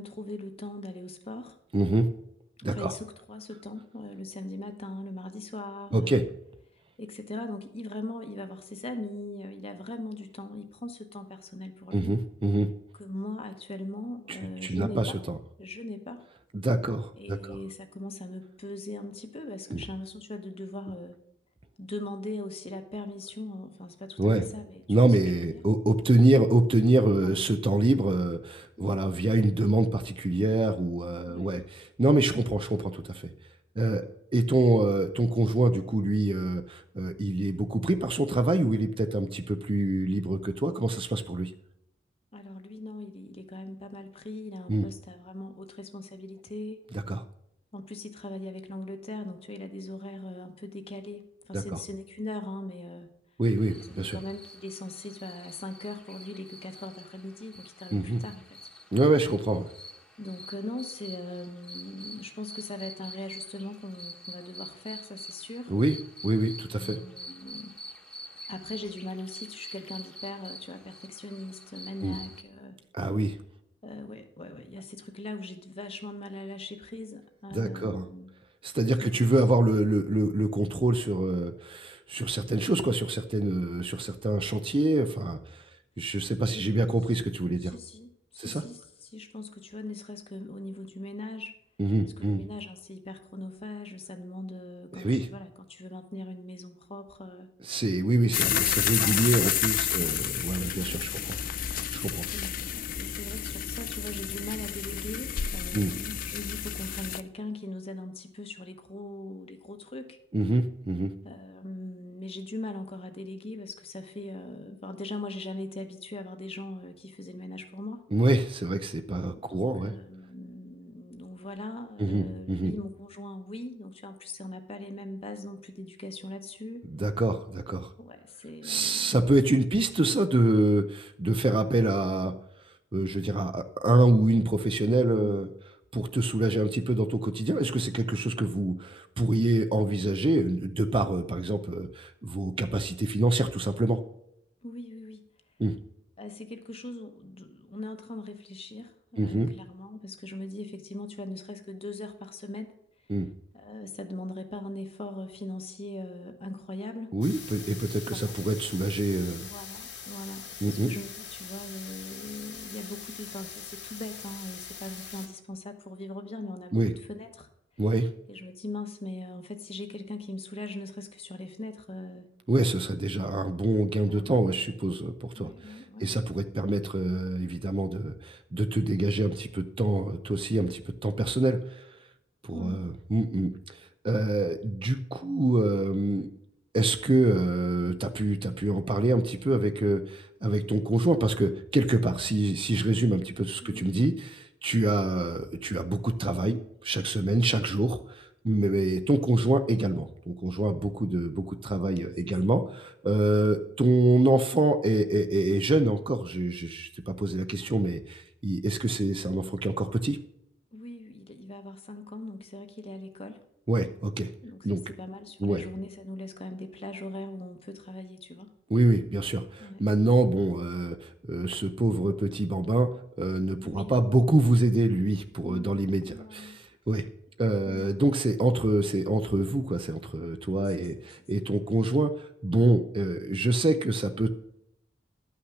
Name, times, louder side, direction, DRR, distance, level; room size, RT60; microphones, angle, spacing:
voice 1, 0.0-1.6 2.6-6.2 7.0-12.1 13.0-15.2 15.6-16.2 17.2-21.1 21.8-25.6 27.1-27.4 28.8-29.0 31.3-31.5 42.3-46.8 47.7-53.1 53.8-58.7 60.2-65.7 66.7-67.8 68.5-72.8 73.8-78.3 79.0-79.3 79.6-79.8 86.5-86.9 87.6-91.5 92.2-97.5 98.4-99.5 99.9-100.3 100.7-101.3 101.9-102.0 102.3-110.2 111.2-118.0 119.4-126.9 128.0-129.3 135.1-135.5 144.6-145.2 146.2-152.7 153.5-157.2 158.1-158.4 159.3-167.5 168.3-172.3 173.9-174.5 175.4-176.1 182.5-182.9 193.6-194.1 197.3-197.5 198.5-198.8 210.7-213.4 214.4-218.5 219.6-219.9 223.6-223.9 225.4-226.6 227.6-227.9 230.8-230.9 231.6-231.7, left 2 dB, 35° left, 7 dB, 1.1 m, -40 dB
voice 2, 1.7-2.1 2.6-2.9 5.9-6.2 11.9-12.7 14.6-15.4 16.5-17.4 19.7-19.8 24.2-24.4 24.9-33.3 33.8-34.0 34.3-41.5 44.7-44.9 46.9-47.2 51.5-51.6 53.4-54.2 57.9-58.2 58.9-59.7 65.7-66.0 66.2-67.0 72.0-72.1 72.9-73.4 77.5-78.0 78.6-85.6 86.0-87.7 88.4-88.6 91.8-92.4 94.9-95.3 97.6-101.4 101.9-102.3 105.7-105.9 110.3-111.1 118.1-119.9 122.0-122.7 126.9-127.9 128.6-132.3 132.9-135.5 135.9-144.0 145.6-145.7 149.2-149.5 153.1-153.3 157.1-159.5 160.6-160.9 166.7-166.9 167.8-168.1 172.5-181.9 182.4-186.3 186.7-210.2 213.7-214.3 214.6-214.8 215.4-215.6 218.7-222.9 223.2-227.1 227.4-234.3, right 2 dB, 30° right, 10 dB, 0.6 m, -26 dB
sound 1, 53.4-72.4, equal, 5° left, 1.3 m, -46 dB
sound 2, 98.3-107.2, left 10 dB, 50° left, 0.4 m, -30 dB
sound 3, 157.2-165.3, left 7 dB, 80° left, 2.7 m, -43 dB
11.5 x 5.9 x 6.2 m, 0.76 s
head